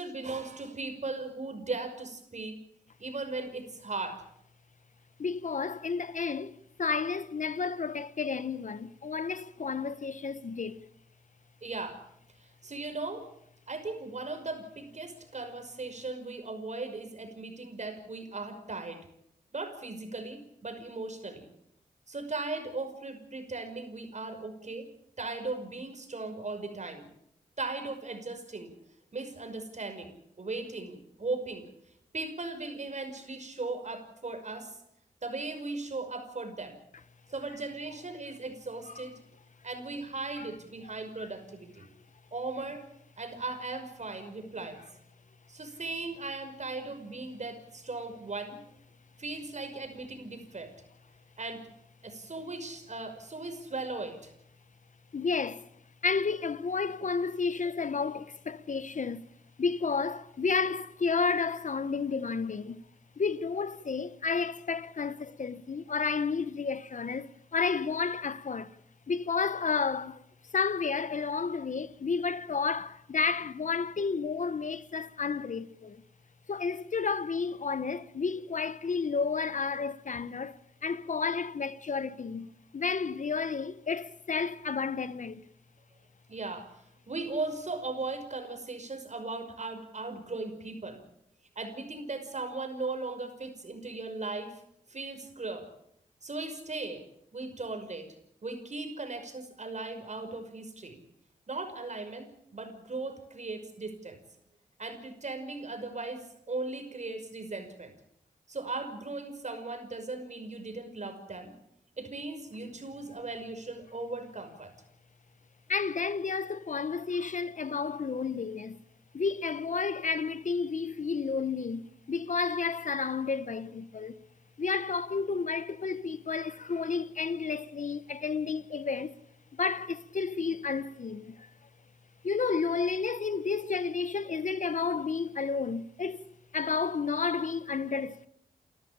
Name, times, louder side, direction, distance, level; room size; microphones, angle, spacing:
voice 1, 0.0-2.6 3.0-4.2 11.6-12.0 12.6-13.2 13.7-19.0 19.5-21.5 22.1-24.9 25.2-27.1 27.6-28.7 29.1-31.7 32.1-34.8 35.2-36.8 37.3-39.1 39.6-41.9 42.3-42.8 43.2-44.8 45.5-48.6 49.2-50.7 51.4-51.6 52.0-54.3 86.3-86.7 87.1-91.0 91.6-94.6 94.9-95.7 96.2-97.0 97.3-98.1 98.4-101.0 101.5-104.2 104.8-107.9 108.5-111.5 112.0-114.7, right 3 dB, 50° right, 5.7 m, -38 dB
voice 2, 5.2-10.8 38.9-39.0 40.4-40.5 41.2-41.3 55.1-55.7 56.0-59.2 59.6-62.8 63.2-68.8 69.1-70.2 70.5-76.0 76.5-85.4 115.7-118.8 119.1-124.2 124.6-129.1 129.5-131.5 132.2-136.2 136.5-138.3, left 5 dB, 55° left, 1.1 m, -31 dB
30.0 x 13.0 x 8.8 m
cardioid pair, 50°, 16 cm